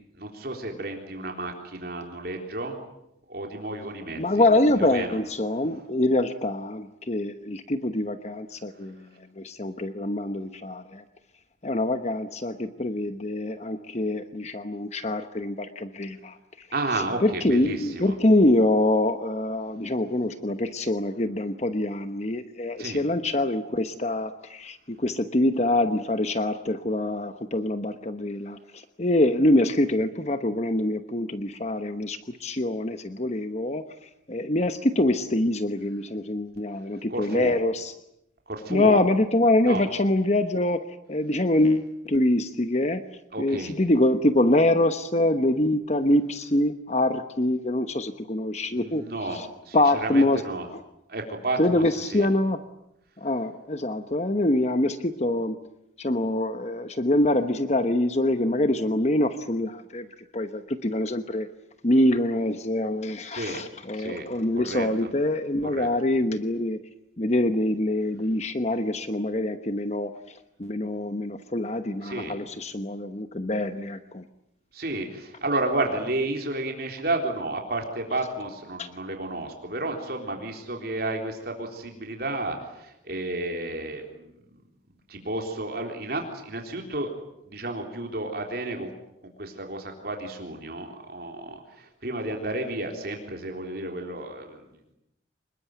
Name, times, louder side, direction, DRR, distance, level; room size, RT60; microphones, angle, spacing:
voice 1, 0.2-2.8 3.3-4.4 4.9-5.2 16.7-18.1 22.8-23.0 37.1-37.5 38.5-39.0 39.7-39.8 43.3-43.7 48.7-49.4 49.6-50.7 51.1-51.8 52.1-52.3 63.3-63.6 63.9-64.3 64.6-64.9 65.6-65.9 72.0-72.3 74.7-84.3 85.1-87.1 87.5-88.9 89.4-94.6, right 2 dB, 55° right, 2 dB, 3.8 m, -32 dB
voice 2, 4.2-11.0 11.6-37.9 38.7-43.0 43.4-49.5 49.7-50.4 50.7-50.8 51.6-52.6 53.2-55.6 56.0-60.1 60.3-61.5 61.8-66.8 67.2-74.2 78.8-78.9, left 1 dB, 35° left, 9 dB, 1.1 m, -25 dB
26.0 x 21.5 x 9.2 m, 0.82 s
head